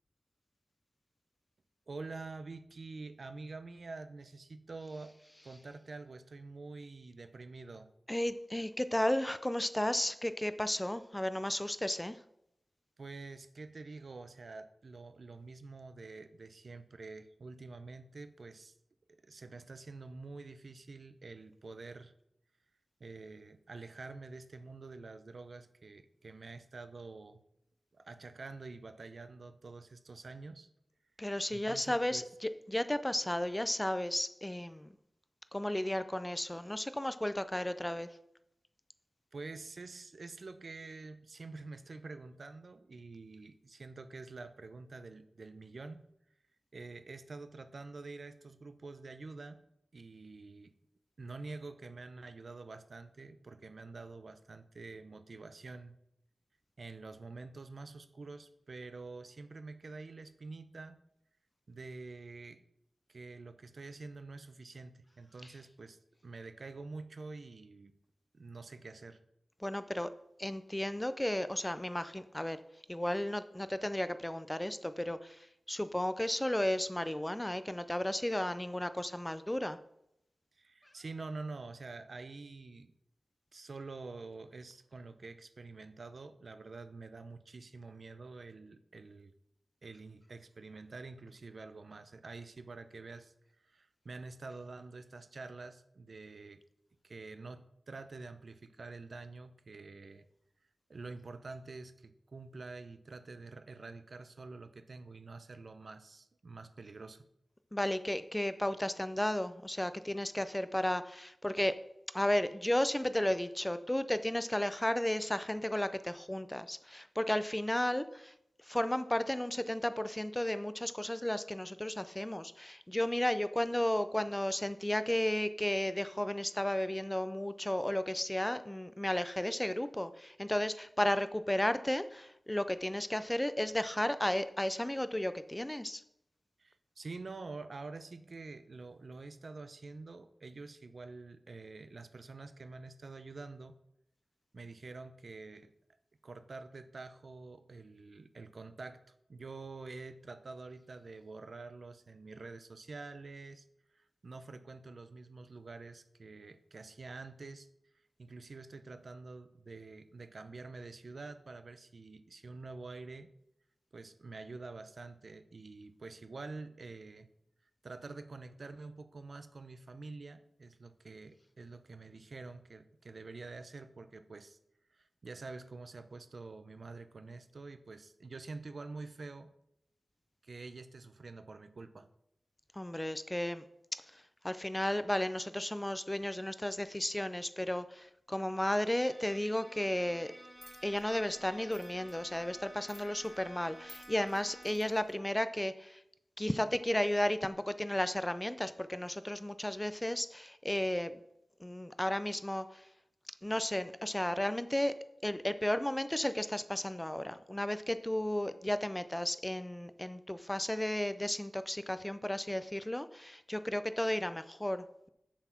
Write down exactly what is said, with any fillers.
Hola Vicky, amiga mía, necesito contarte algo, estoy muy deprimido. Hey, hey, ¿qué tal? ¿Cómo estás? ¿Qué, qué pasó? A ver, no me asustes, ¿eh? Pues, ¿qué te digo? O sea, lo, lo mismo de, de siempre. Últimamente, pues, eh, se me está haciendo muy difícil el poder eh, alejarme de este mundo de las drogas que, que me ha estado achacando y batallando todos estos años. Pero si ya Entonces, sabes, pues, ya, ya te ha pasado, ya sabes em, cómo lidiar con eso. No sé cómo has vuelto a caer otra vez. Pues es, es lo que siempre me estoy preguntando y siento que es la pregunta del, del millón. Eh, he estado tratando de ir a estos grupos de ayuda y no niego que me han ayudado bastante porque me han dado bastante motivación en los momentos más oscuros, pero siempre me queda ahí la espinita de que lo que estoy haciendo no es suficiente. Entonces, pues me decaigo mucho y no sé qué hacer. Bueno, pero entiendo que, o sea, me imagino, a ver, igual no, no te tendría que preguntar esto, pero supongo que solo es marihuana, ¿eh? Que no te habrás ido a ninguna cosa más dura. Sí, no, no, no, o sea, ahí solo es con lo que he experimentado. La verdad me da muchísimo miedo el, el, el in- experimentar inclusive algo más. Ahí sí, para que veas, me han estado dando estas charlas de que no trate de amplificar el daño, que lo importante es que cumpla y trate de er- erradicar solo lo que tengo y no hacerlo más, más peligroso. Vale, ¿y qué, qué pautas te han dado? O sea, ¿qué tienes que hacer para...? Porque, a ver, yo siempre te lo he dicho, tú te tienes que alejar de esa gente con la que te juntas, porque al final forman parte en un setenta por ciento de muchas cosas de las que nosotros hacemos. Yo, mira, yo cuando, cuando sentía que, que de joven estaba bebiendo mucho o lo que sea, mm, me alejé de ese grupo. Entonces, para recuperarte, lo que tienes que hacer es dejar a, e- a ese amigo tuyo que tienes. Sí, no, ahora sí que lo, lo he estado haciendo. Ellos igual, eh, las personas que me han estado ayudando, me dijeron que cortar de tajo el, el contacto. Yo he tratado ahorita de borrarlos en mis redes sociales, no frecuento los mismos lugares que, que hacía antes. Inclusive estoy tratando de, de cambiarme de ciudad para ver si, si un nuevo aire pues me ayuda bastante y pues igual eh, tratar de conectarme un poco más con mi familia es lo que es lo que me dijeron que, que debería de hacer porque pues ya sabes cómo se ha puesto mi madre con esto y pues yo siento igual muy feo que ella esté sufriendo por mi culpa. Hombre, es que al final, vale, nosotros somos dueños de nuestras decisiones, pero como madre te digo que ella no debe estar ni durmiendo, o sea, debe estar pasándolo súper mal. Y además ella es la primera que quizá te quiere ayudar y tampoco tiene las herramientas, porque nosotros muchas veces, eh, mm, ahora mismo, no sé, o sea, realmente el, el peor momento es el que estás pasando ahora. Una vez que tú ya te metas en, en tu fase de desintoxicación, por así decirlo, yo creo que todo irá mejor.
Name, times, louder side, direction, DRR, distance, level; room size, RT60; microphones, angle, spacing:
voice 1, 1.9-5.1 5.4-7.9 13.0-18.7 19.2-22.1 23.0-27.4 27.9-30.7 31.5-32.3 39.3-46.0 46.7-49.6 49.9-50.7 51.2-56.0 56.8-61.0 61.7-62.6 63.1-66.0 66.2-67.9 68.3-69.2 80.5-82.9 83.5-89.3 89.8-96.6 97.0-100.2 100.9-107.3 136.6-143.7 144.5-145.7 146.2-149.0 149.3-153.6 153.9-157.7 158.2-163.3 163.9-167.3 167.8-174.6 174.9-179.5 180.4-182.1, right 3 dB, 70° right, 10 dB, 0.7 m, -47 dB
voice 2, 8.1-12.2 31.2-34.9 35.5-38.1 69.6-70.1 70.4-72.6 72.9-75.4 75.7-79.8 107.7-111.8 112.1-118.3 118.6-136.0 182.8-183.6 184.1-190.3 190.8-196.0 196.4-201.2 201.6-202.8 203.4-205.0 205.2-215.1, left 1 dB, 15° left, 12 dB, 0.5 m, -33 dB
Bowed string instrument, 188.5-195.0, equal, 15° right, 2.0 m, -54 dB
sound 1, 190.6-195.1, left 2 dB, 50° left, 2.5 m, -59 dB
7.2 x 7.0 x 5.8 m, 0.78 s
wide cardioid pair, 75°, 0 cm